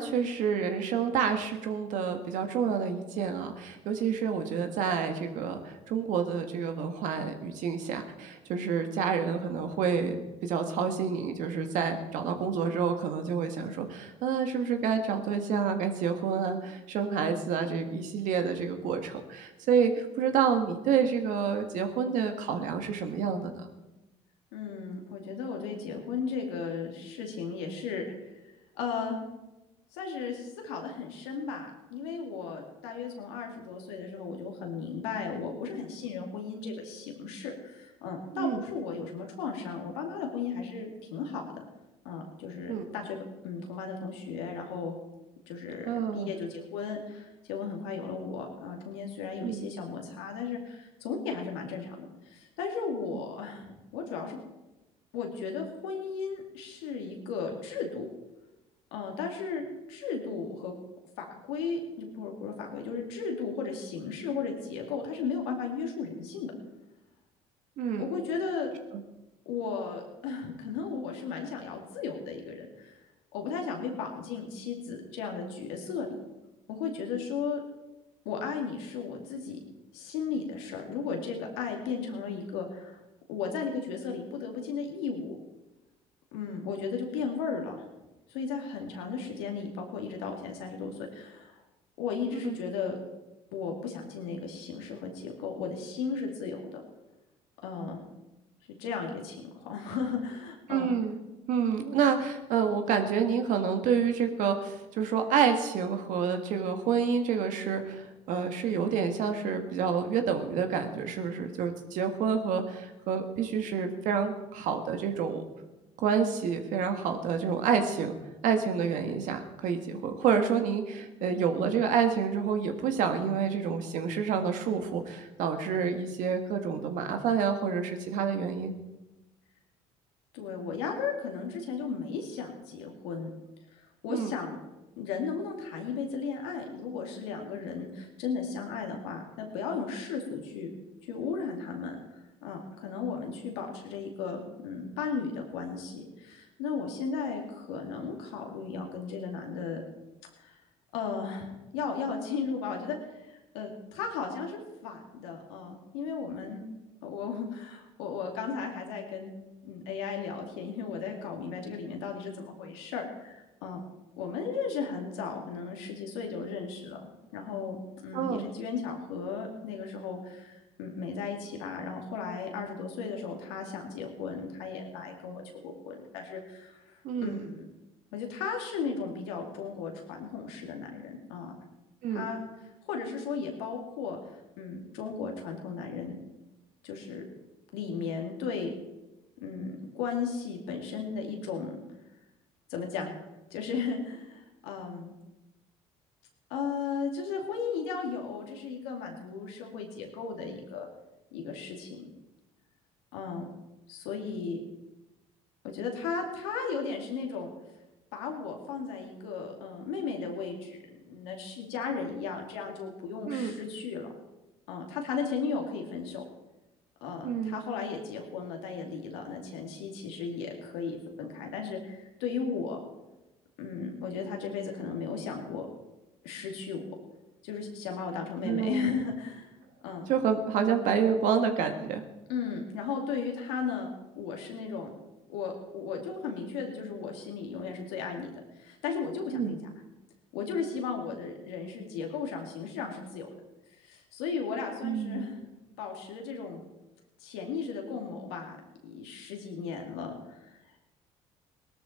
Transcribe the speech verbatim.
却是人生大事中的比较重要的一件啊。尤其是我觉得在这个中国的这个文化语境下，就是家人可能会比较操心你，就是在找到工作之后，可能就会想说，嗯，是不是该找对象啊，该结婚啊，生孩子啊，这一系列的这个过程。所以不知道你对这个结婚的考量是什么样的呢？嗯，我觉得我对结婚这个事情也是，呃，算是思考的很深吧。因为我大约从二十多岁的时候，我就很明白，我不是很信任婚姻这个形式。嗯，倒不是嗯我有什么创伤，我爸妈的婚姻还是挺好的。嗯，就是嗯，大学嗯同班的同学，然后就是毕业哦，就结婚，结婚很快有了我啊，中间虽然有一些嗯小摩擦，但是总体还是蛮正常的。但是我我主要是我觉得婚姻是一个制度，嗯，但是制度和法规，就不是不是法规，就是制度或者形式或者结构，它是没有办法约束人性的。我会嗯，觉得我可能我是蛮想要自由的一个人，我不太想被绑进妻子这样的角色里。我会觉得说，我爱你是我自己心里的事儿。如果这个爱变成了一个我在那个角色里不得不尽的义务，嗯，我觉得就变味儿了。所以在很长的时间里，包括一直到我现在三十多岁，我一直是觉得我不想进那个形式和结构，我的心是自由的。嗯，是这样一个情况。嗯嗯嗯，那呃，我感觉你可能对于这个，就是说爱情和这个婚姻，这个是，呃，是有点像是比较约等于的感觉，是不是？就是结婚和和必须是非常好的这种关系，非常好的这种爱情，爱情的原因下可以结婚，或者说您呃有了这个爱情之后，也不想因为这种形式上的束缚，导致一些各种的麻烦呀，或者是其他的原因。对，我压根儿可能之前就没想结婚，我嗯想人能不能谈一辈子恋爱，如果是两个人真的相爱的话，那不要用世俗去去污染他们。啊，可能我们去保持着一个嗯伴侣的关系。那我现在可能考虑要跟这个男的，呃，要要进入吧。我觉得，呃，他好像是反的啊，因为我们我我我刚才还在跟嗯 A I 聊天，因为我在搞明白这个里面到底是怎么回事儿。嗯，我们认识很早，可能十几岁就认识了，然后嗯也是机哦，缘巧合，那个时候嗯没在一起吧。然后后来二十多岁的时候，他想结婚，他也来跟我求过婚，但是嗯。嗯，我觉得他是那种比较中国传统式的男人啊，他嗯或者是说也包括嗯中国传统男人，就是里面对嗯关系本身的一种怎么讲，就是嗯呃，就是婚姻一定要有，这是一个满足社会结构的一个一个事情。嗯，所以我觉得他他有点是那种把我放在一个嗯妹妹的位置，那是家人一样，这样就不用失嗯去了。嗯，他谈的前女友可以分手，呃，他后来也结婚了，但也离了。那前妻其实也可以分开，但是对于我，嗯，我觉得他这辈子可能没有想过失去我，就是想把我当成妹妹。嗯，嗯。就很好像白月光的感觉。嗯，然后对于他呢，我是那种我我就很明确的，就是我心里永远是最爱你的，但是我就不想定下嗯来，我就是希望我的人是结构上、形式上是自由的，所以我俩算是嗯保持着这种潜意识的共谋吧，已十几年了。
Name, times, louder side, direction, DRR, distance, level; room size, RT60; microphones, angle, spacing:
voice 1, 0.0-10.2 10.4-23.7 38.3-38.6 42.7-42.8 45.9-46.3 49.4-49.7 53.1-53.2 67.8-68.1 68.9-69.0 92.4-92.6 100.7-101.2 101.5-115.4 116.0-118.1 118.4-128.7 134.1-134.3 168.1-168.5 177.0-177.4 182.0-182.3 213.3-213.6 217.2-217.6 228.4-228.9 230.1-232.0 239.3-239.6 244.8-245.3, right 6 dB, 75° right, 6 dB, 1.8 m, -28 dB
voice 2, 24.5-28.4 28.7-29.2 29.9-41.4 42.0-45.0 45.5-53.6 53.9-54.4 55.1-58.1 58.9-60.7 61.2-66.5 68.0-68.7 69.5-73.0 73.3-76.2 76.7-77.6 78.2-79.6 79.9-83.0 83.3-85.4 86.3-87.8 88.3-91.6 92.0-93.0 93.5-96.8 97.6-98.0 98.7-100.9 121.2-121.4 130.3-133.3 134.0-134.6 135.0-140.7 141.0-142.0 142.4-149.8 150.4-150.6 150.9-156.6 157.0-159.3 159.6-163.8 164.2-177.7 178.1-181.5 182.1-182.4 182.9-184.2 184.6-186.2 186.8-187.2 187.7-188.7 189.4-191.8 192.7-193.1 193.5-195.1 196.5-200.9 201.3-202.0 203.1-203.5 203.9-204.6 205.6-207.5 208.1-214.1 214.7-216.2 217.0-222.8 223.6-225.7 226.2-226.8 227.4-229.5 229.8-230.0 232.3-233.9 234.2-234.9 235.3-239.6 240.3-243.3 243.8-245.5 245.8-246.6 247.2-248.6 248.8-250.1 250.4-250.6, left 5 dB, 90° left, 1 dB, 2.6 m, -35 dB
18.0 x 12.5 x 4.4 m, 1.0 s
supercardioid pair, 70°, 13 cm